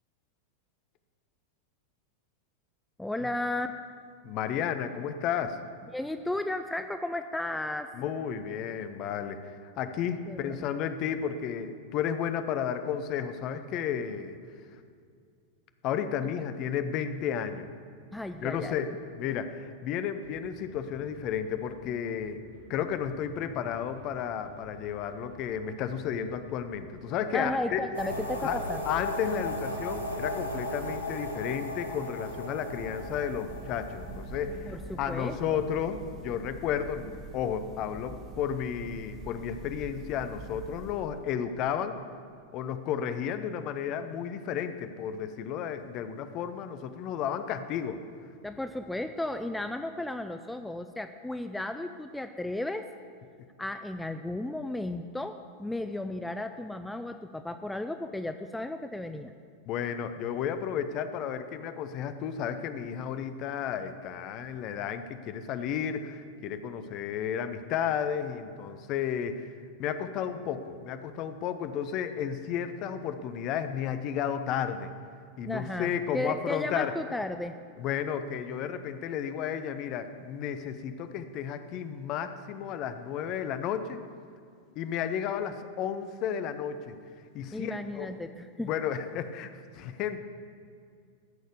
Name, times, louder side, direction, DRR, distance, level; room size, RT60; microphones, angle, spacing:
voice 1, 3.0-3.7 5.9-7.9 10.3-10.6 18.1-18.8 27.3-28.8 34.7-35.6 48.4-52.9 53.6-59.3 75.5-77.6 87.5-88.7, left 1 dB, 5° left, 8 dB, 0.4 m, -34 dB
voice 2, 4.2-5.6 7.9-14.4 15.8-17.7 18.4-22.4 22.7-27.8 28.4-28.6 28.9-42.0 42.5-48.0 59.7-69.5 69.8-74.9 75.4-76.9 77.8-84.0 84.8-87.0 87.3-88.1 88.6-90.2, left 8 dB, 40° left, 10 dB, 0.7 m, -33 dB
sound 1, 20.2-35.3, equal, 70° right, 3.4 m, -53 dB
sound 2, 27.9-34.8, left 1 dB, 85° right, 1.8 m, -36 dB
sound 3, 32.4-41.5, right 2 dB, 30° right, 1.5 m, -45 dB
14.0 x 6.5 x 6.8 m, 2.2 s
figure-of-eight pair, 90°, 0 cm